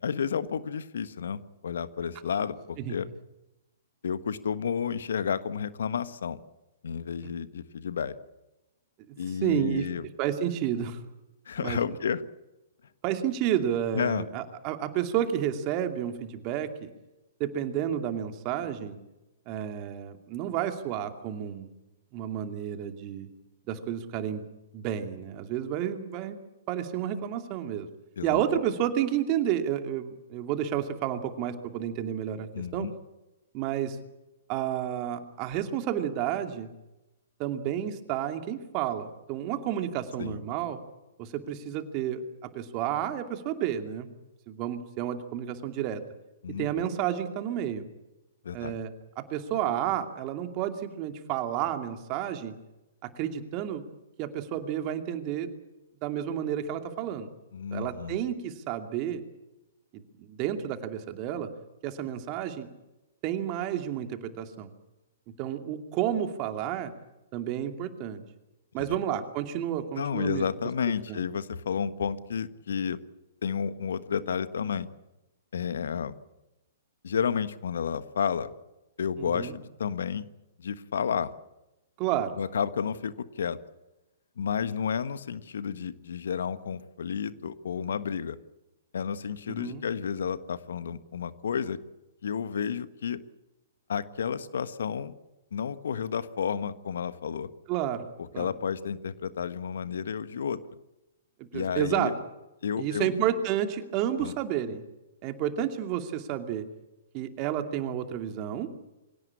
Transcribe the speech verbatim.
Às vezes é um pouco difícil, né, olhar por esse lado, porque Sim. eu costumo enxergar como reclamação, em vez de de feedback. Sim, e E faz sentido. É Faz o quê? faz sentido, eh, É. a a a pessoa que recebe um feedback, dependendo da mensagem, eh, não vai soar como um uma maneira de das coisas ficarem bem, né, às vezes vai vai parecer uma reclamação mesmo. E a outra Exatamente. pessoa tem que entender, eu eu eu vou deixar você falar um pouco mais pra eu poder entender melhor a Uhum. questão, mas a a responsabilidade também está em quem fala. Então uma comunicação Sim. normal, você precisa ter a pessoa A e a pessoa B, né, se vamos se é uma comunicação direta, e tem a Uhum. mensagem que tá no meio. Verdade. Eh, a pessoa A, ela não pode simplesmente falar a mensagem acreditando que a pessoa B vai entender da mesma maneira que ela tá falando. Ela Uhum. tem que saber, e dentro da cabeça dela, que essa mensagem tem mais de uma interpretação. Então o como falar também é importante. Mas vamos lá, continua Não, continua me com o seu exatamente. E aí ponto. você falou um ponto que que tem um um outro detalhe também. Eh, geralmente quando ela fala, eu gosto de Uhum. também de falar. Eu Claro. acabo que eu não fico quieto. Mas não é no sentido de de gerar um conflito ou uma briga. É no sentido de que às Uhum. vezes ela tá falando uma coisa que eu vejo que aquela situação não ocorreu da forma como ela falou. Claro, Porque ela claro. pode ter interpretado de uma maneira e eu de outra. E aí Exato. eu E isso é eu importante ambos Hã. saberem. É importante você saber que ela tem uma outra visão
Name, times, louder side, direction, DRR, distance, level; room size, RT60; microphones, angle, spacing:
voice 1, 0.0-3.1 4.0-6.4 6.8-8.1 9.2-10.0 11.4-12.2 13.9-14.3 28.2-28.4 32.5-32.9 40.2-40.4 46.4-46.9 48.4-48.7 57.5-58.2 68.8-68.9 69.9-73.0 73.4-74.9 75.5-76.1 77.0-78.5 79.0-80.3 80.6-81.3 82.4-83.6 84.4-88.4 88.9-91.8 92.2-93.2 93.9-95.1 95.5-97.5 98.2-100.6 101.5-102.1 102.6-103.1 104.2-104.3, left 7 dB, 70° left, 13 dB, 1.4 m, -31 dB
voice 2, 9.4-9.9 10.2-11.0 11.6-11.8 13.0-16.9 17.4-19.0 19.5-21.7 22.1-23.3 23.7-24.4 24.7-26.4 26.7-27.9 28.2-32.9 33.5-34.0 34.5-36.7 37.4-40.8 41.2-44.1 44.5-46.0 46.5-47.8 48.5-52.6 53.0-53.8 54.2-55.5 56.0-57.3 57.7-59.2 59.9-61.5 61.8-62.7 63.2-64.7 65.3-66.9 67.3-68.2 68.7-70.4 71.1-71.2 79.2-79.6 82.0-82.4 89.5-89.8 97.7-98.0 98.3-98.5 101.4-102.1 102.8-104.8 105.2-106.7 107.1-108.7, right 10 dB, 35° right, 7 dB, 2.6 m, -31 dB
24.5 x 17.5 x 8.5 m, 0.99 s
hypercardioid pair, 125°, 0 cm